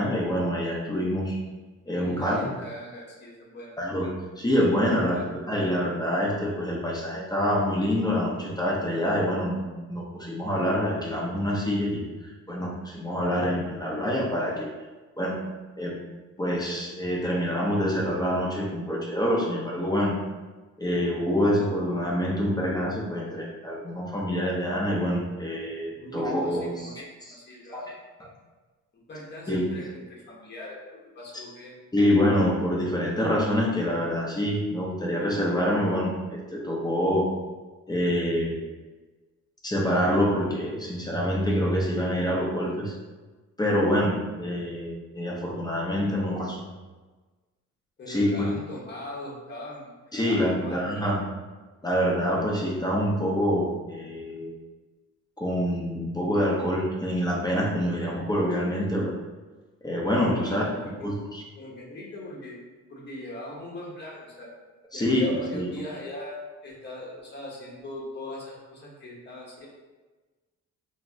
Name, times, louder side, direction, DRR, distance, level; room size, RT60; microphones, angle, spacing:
voice 1, 0.0-1.4 1.9-2.5 3.8-9.6 9.9-14.7 15.2-15.4 15.8-15.9 16.4-20.2 20.8-26.9 27.2-27.4 27.7-27.9 28.2-28.3 29.5-29.7 31.9-37.3 37.9-38.6 39.6-42.9 43.6-46.7 48.1-48.5 50.1-51.2 51.8-54.5 55.4-59.2 59.8-60.6 61.0-61.4 64.9-65.2 65.5-65.6, equal, 15° left, -4 dB, 0.6 m, -26 dB
voice 2, 1.9-3.8 5.1-5.2 25.9-26.9 27.3-27.9 28.9-31.7 46.0-46.3 48.0-49.9 50.2-51.3 60.4-61.1 61.6-62.6 62.9-64.5 64.9-69.7, left 1 dB, 35° left, -3 dB, 0.9 m, -40 dB
3.3 x 2.0 x 2.5 m, 1.3 s
cardioid pair, 90°, 30 cm